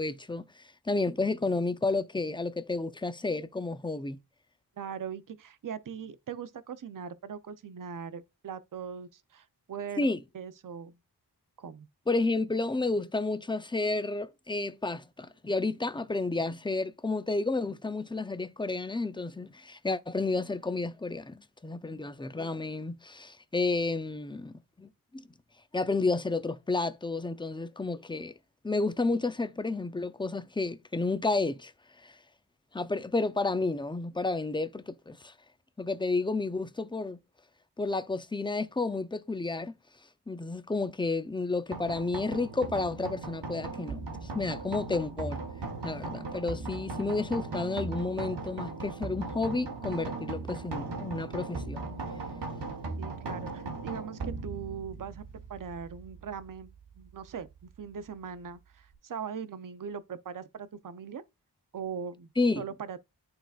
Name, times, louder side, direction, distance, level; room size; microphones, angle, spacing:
voice 1, 0.0-4.2 10.0-10.2 12.1-25.2 25.7-28.3 28.6-31.7 32.0-32.1 32.7-35.3 35.8-37.2 37.8-39.7 40.3-45.4 45.8-51.9 62.4-62.6, left 3 dB, 10° left, 0.5 m, -31 dB
voice 2, 4.8-10.1 10.3-10.9 11.6-11.9 53.0-61.2 61.7-62.3 62.6-63.0, right 7 dB, 50° right, 0.7 m, -40 dB
sound 1, 41.7-58.9, right 3 dB, 85° right, 1.3 m, -39 dB
11.5 x 3.8 x 2.4 m
wide cardioid pair, 65°, 40 cm